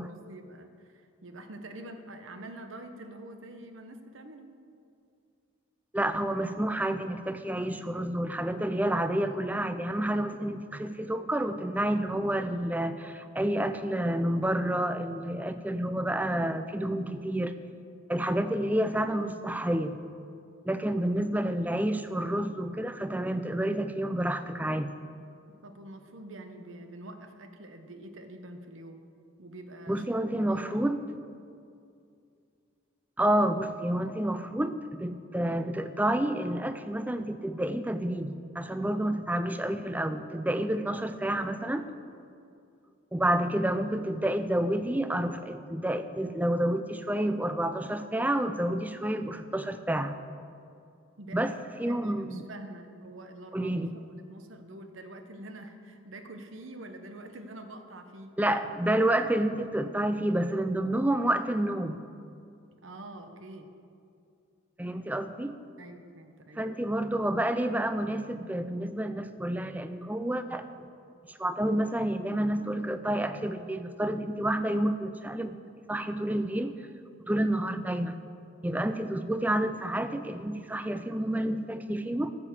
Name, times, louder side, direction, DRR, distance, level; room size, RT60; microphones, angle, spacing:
voice 1, 0.0-4.5 20.9-21.0 25.6-29.0 29.4-30.9 51.2-51.5 51.8-53.7 54.0-58.4 62.8-63.7 65.8-66.9, right 1 dB, 75° right, 7 dB, 1.0 m, -46 dB
voice 2, 5.9-17.5 18.1-20.0 20.7-24.9 29.9-31.0 33.2-41.8 43.1-50.2 51.3-51.5 51.8-52.4 53.5-53.9 58.4-62.1 64.8-65.6 66.6-70.9 71.3-75.6 75.9-76.7 77.3-78.2 78.6-82.3, right 1 dB, 10° right, 10 dB, 0.4 m, -29 dB
14.0 x 7.1 x 7.4 m, 2.5 s
head